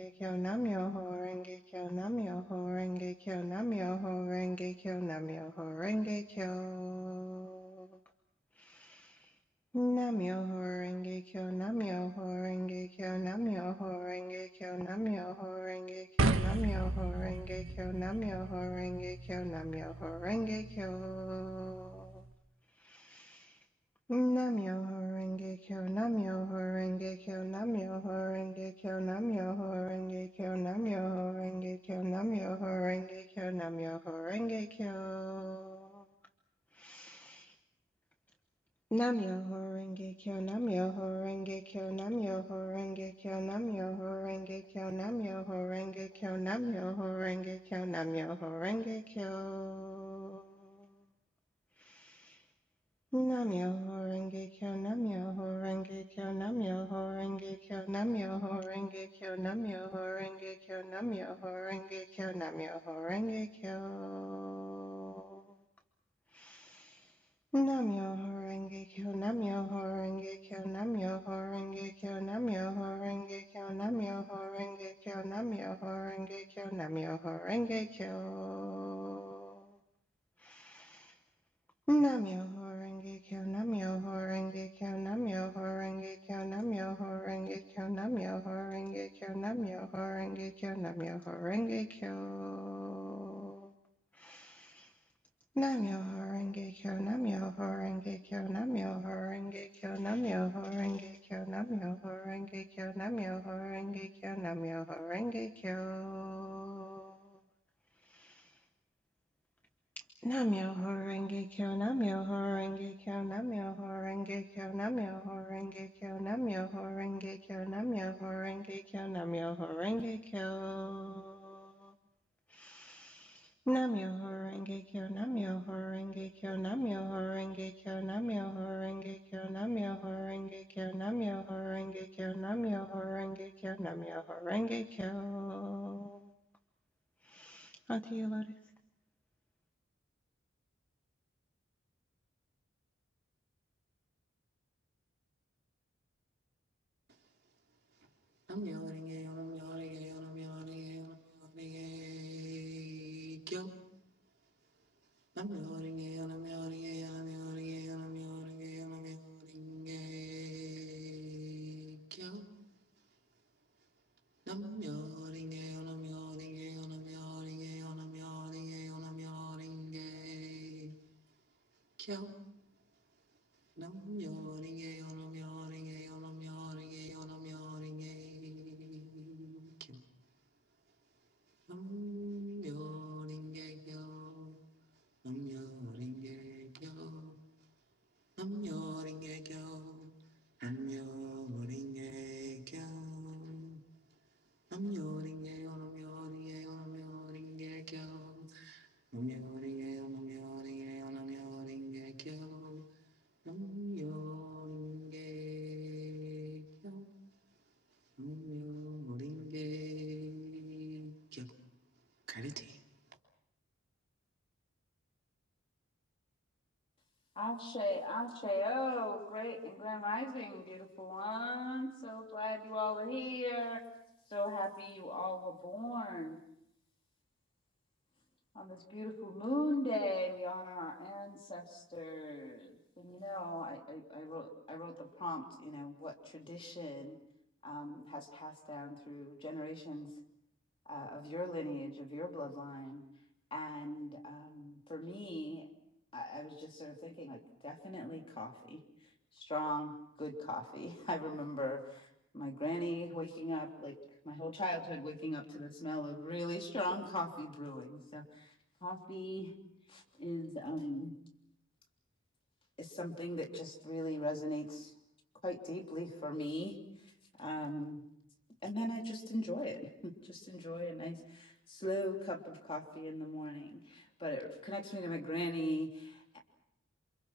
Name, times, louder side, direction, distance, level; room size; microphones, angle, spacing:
voice 1, 0.0-8.0 8.5-9.4 9.7-22.2 22.8-23.6 24.1-36.1 36.7-37.5 38.9-50.9 51.8-52.5 53.1-65.6 66.3-67.2 67.5-79.8 80.4-81.2 81.9-93.7 94.1-94.9 95.5-107.4 108.0-108.6 110.0-121.9 122.5-136.3 137.2-138.5, equal, 10° left, 1.1 m, -38 dB
sound 1, 16.2-22.3, right 2 dB, 90° right, 1.5 m, -37 dB
voice 2, 148.5-153.7 155.3-162.5 164.5-171.0 172.0-172.4 173.8-180.0 181.7-184.6 184.9-187.4 188.4-190.1 190.6-193.8 194.7-202.8 203.4-207.1 208.2-211.5 212.3-212.8, equal, 50° right, 3.5 m, -44 dB
voice 3, 217.4-223.8 224.3-226.4 228.6-237.2 237.6-240.1 240.9-243.0 243.5-245.7 246.1-248.8 249.4-252.1 252.3-254.0 254.3-258.5 258.8-259.5 259.9-261.1 262.8-264.9 265.4-266.8 267.4-268.0 268.6-276.4, left 1 dB, 25° left, 3.4 m, -39 dB
28.5 x 27.5 x 6.2 m
head